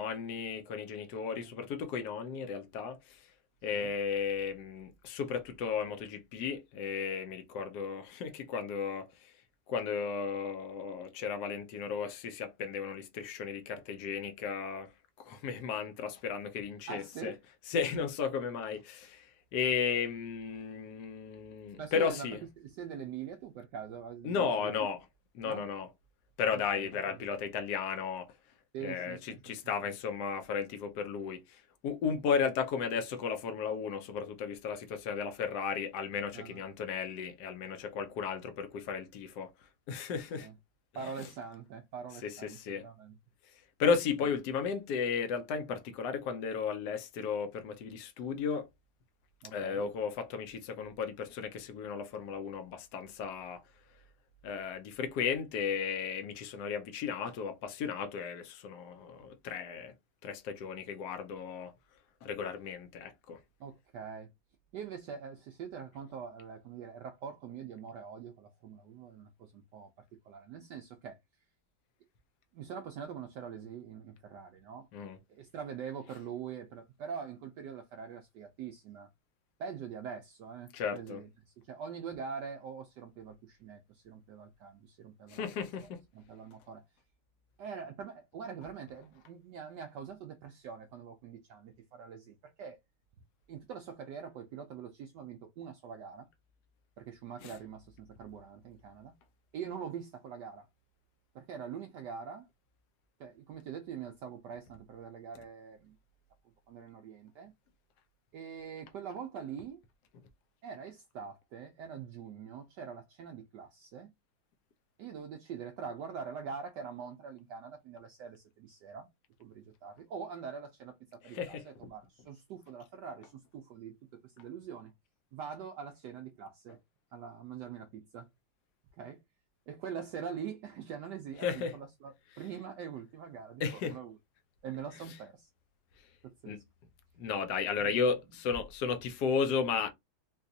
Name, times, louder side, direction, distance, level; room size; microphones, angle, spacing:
voice 1, 0.0-3.2 3.6-9.3 9.7-14.9 15.2-17.3 17.7-22.4 24.2-25.0 25.3-25.9 26.4-28.3 28.8-39.5 39.9-40.5 41.2-41.3 42.2-42.9 43.8-48.7 49.5-53.6 54.4-59.9 60.2-61.7 62.2-63.4 74.9-75.2 80.7-81.2 85.3-86.0 97.4-97.5 121.3-121.6 131.4-131.7 133.6-134.0 136.5-136.6 137.2-139.9, left 6 dB, 70° left, 0.9 m, -34 dB
voice 2, 16.9-17.4 21.8-22.3 22.6-24.7 25.4-25.6 26.5-27.2 28.7-29.6 29.8-29.9 36.3-36.6 40.4-40.5 40.9-43.2 49.4-49.9 63.6-64.3 64.7-71.2 72.5-74.9 75.3-79.1 79.6-85.4 85.8-86.8 87.6-92.8 93.5-96.3 97.0-99.1 99.5-100.7 101.3-102.5 103.2-106.0 106.7-107.5 108.3-109.8 110.6-114.1 115.0-119.1 119.4-124.9 125.3-126.8 127.1-128.3 129.0-129.2 129.7-134.2 134.6-135.5 136.2-136.6 137.8-138.1, right 7 dB, 85° right, 0.9 m, -44 dB
4.0 x 2.3 x 2.6 m
omnidirectional pair, 2.4 m